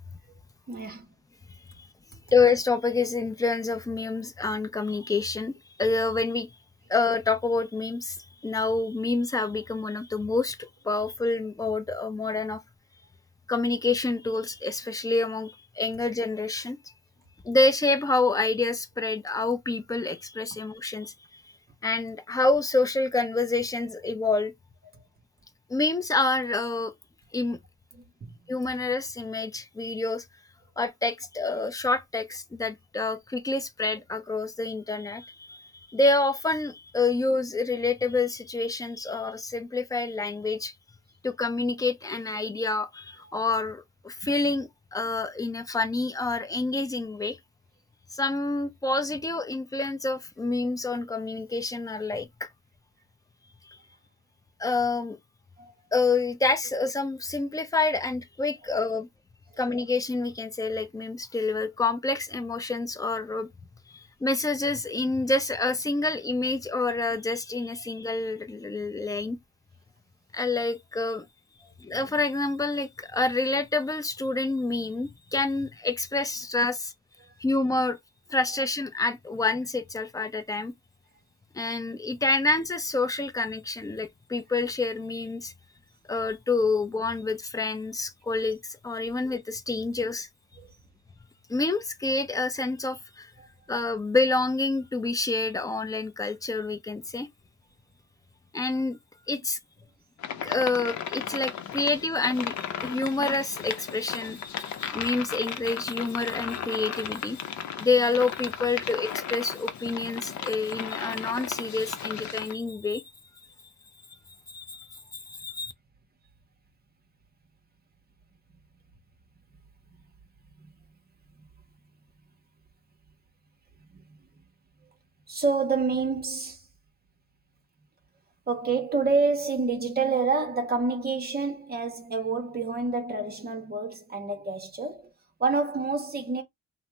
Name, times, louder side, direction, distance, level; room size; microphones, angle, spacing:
voice 1, 0.7-1.1 20.5-20.6 24.9-25.0 27.9-28.4 44.2-44.3 55.6-55.7 59.5-59.6 71.6-71.7 90.6-90.7 120.6-120.7 121.4-121.5 123.9-124.2 125.3-126.6 128.5-135.1 135.4-136.4, right 4 dB, 30° right, 0.7 m, -28 dB
voice 2, 2.3-6.5 6.9-8.2 8.4-12.6 13.5-16.8 17.4-21.4 21.8-24.5 25.7-26.9 27.3-27.6 28.5-30.2 30.8-40.7 41.2-47.4 48.1-52.5 53.7-53.8 54.6-55.2 55.9-59.1 59.6-63.5 64.2-69.4 70.3-71.2 71.8-76.9 77.4-78.0 78.3-80.7 81.5-85.5 86.1-90.3 91.5-93.3 93.7-97.3 98.5-99.0 99.3-99.6 100.4-107.4 107.8-113.0 114.5-115.7, left 3 dB, 10° left, 0.5 m, -27 dB
sound 1, 100.2-112.5, left 9 dB, 70° left, 0.6 m, -35 dB
2.7 x 2.0 x 3.2 m
cardioid pair, 90°, 30 cm